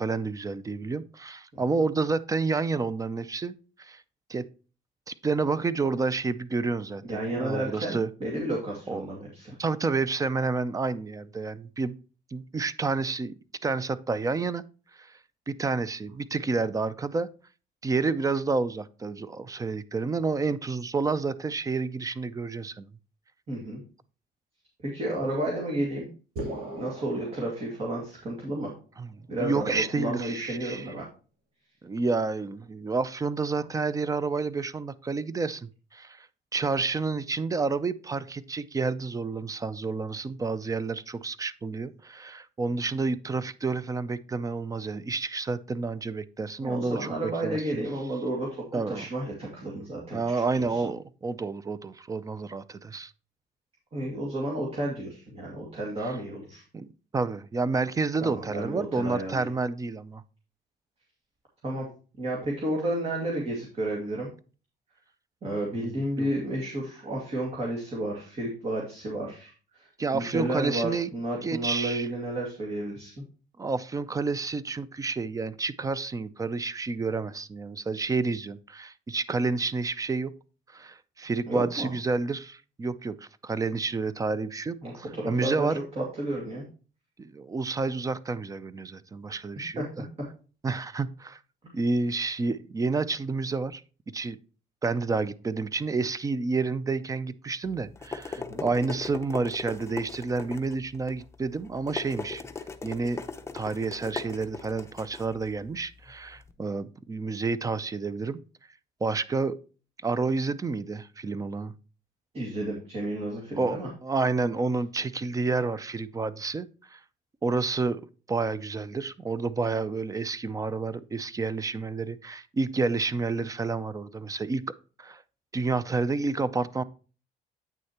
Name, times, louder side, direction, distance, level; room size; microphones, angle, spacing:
voice 1, 0.0-4.0 4.3-4.4 5.1-7.0 7.4-8.1 8.9-9.1 9.6-12.0 12.3-14.6 14.9-15.2 15.5-17.3 17.8-22.9 29.0-29.1 29.4-30.9 31.8-36.3 36.5-47.8 48.7-49.1 50.1-53.1 56.7-60.2 65.7-66.3 70.0-71.1 71.4-72.1 73.6-80.3 80.7-85.7 87.2-90.0 90.6-91.4 91.7-93.8 94.1-94.4 94.8-102.4 102.8-103.2 103.5-108.4 109.0-109.6 110.0-111.7 113.6-117.0 117.4-118.0 118.3-124.6 125.0-125.2 125.5-126.8, right 4 dB, 20° right, 0.4 m, -29 dB
voice 2, 7.0-9.6 23.5-23.8 24.8-26.1 26.8-28.7 29.3-31.1 46.6-50.2 50.5-50.8 53.9-56.6 58.2-59.5 61.6-61.9 62.2-64.3 65.4-69.9 70.1-73.1 81.5-81.9 84.8-85.7 86.0-86.6 89.8-89.9 98.3-98.7 112.3-113.9, right 1 dB, 35° right, 2.1 m, -32 dB
sound 1, 26.4-28.3, right 1 dB, 65° right, 3.1 m, -38 dB
sound 2, 97.6-106.5, left 4 dB, 15° left, 0.8 m, -39 dB
8.7 x 6.4 x 2.9 m
cardioid pair, 110°, 17 cm